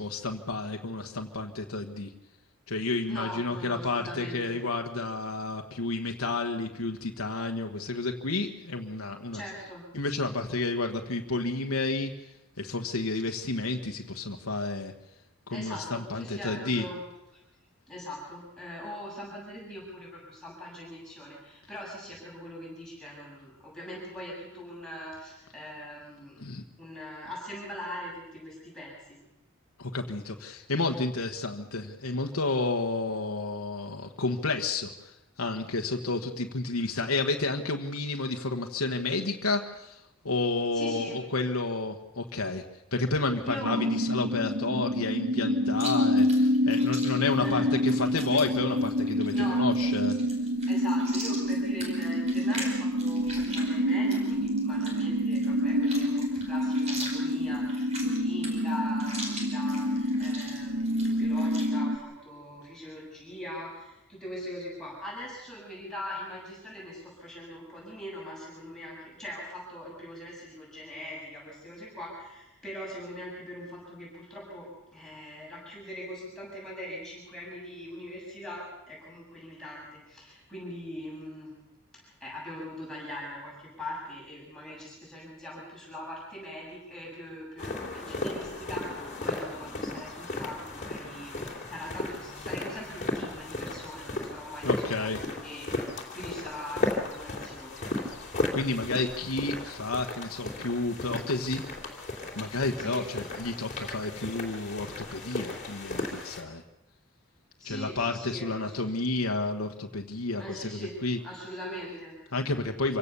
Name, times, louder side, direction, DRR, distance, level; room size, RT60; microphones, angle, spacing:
voice 1, 0.0-2.1 2.7-9.4 9.9-12.1 12.6-14.9 15.5-16.8 26.4-26.6 29.8-40.0 40.2-42.6 42.9-50.2 94.6-95.2 98.5-101.6 102.3-106.6 107.6-111.2 112.3-113.0, left 3 dB, 90° left, 4 dB, 1.3 m, -31 dB
voice 2, 3.1-4.6 9.3-9.8 15.5-17.0 17.9-26.4 26.8-29.2 40.7-41.2 43.4-44.0 47.4-47.7 49.3-49.6 50.7-81.5 82.0-95.1 95.4-95.7 96.1-98.1 102.8-103.1 107.6-108.8 110.4-111.0 111.2-112.1, left 1 dB, ahead, -6 dB, 7.6 m, -41 dB
sound 1, 43.6-62.0, equal, 70° right, 1.4 m, -27 dB
Chewing mastication, 45.7-61.7, right 1 dB, 30° right, 4.8 m, -42 dB
sound 2, 87.6-106.4, left 2 dB, 35° left, 2.9 m, -35 dB
26.0 x 17.0 x 6.9 m, 0.91 s
head